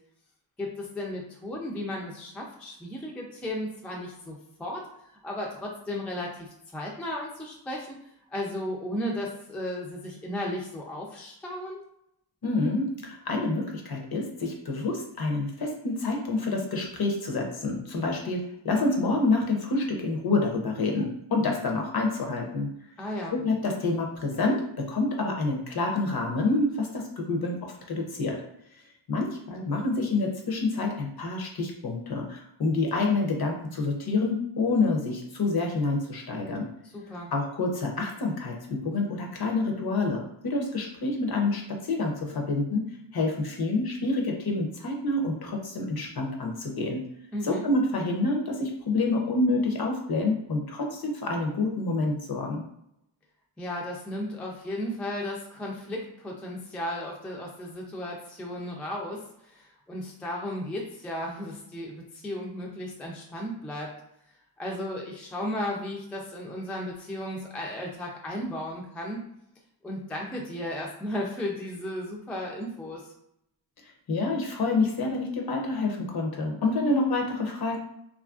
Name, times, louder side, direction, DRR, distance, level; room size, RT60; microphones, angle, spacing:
voice 1, 0.6-4.8 5.2-8.0 8.3-11.8 23.0-23.4 36.9-37.3 47.3-47.6 53.6-63.9 64.6-69.2 69.8-73.1, left 1 dB, 5° left, -2 dB, 0.3 m, -35 dB
voice 2, 12.4-22.7 23.3-28.4 29.1-36.7 37.3-42.8 43.1-47.0 47.4-52.6 73.8-77.8, left 3 dB, 50° left, 1 dB, 0.6 m, -28 dB
3.0 x 2.4 x 2.3 m, 0.77 s
wide cardioid pair, 145°, 48 cm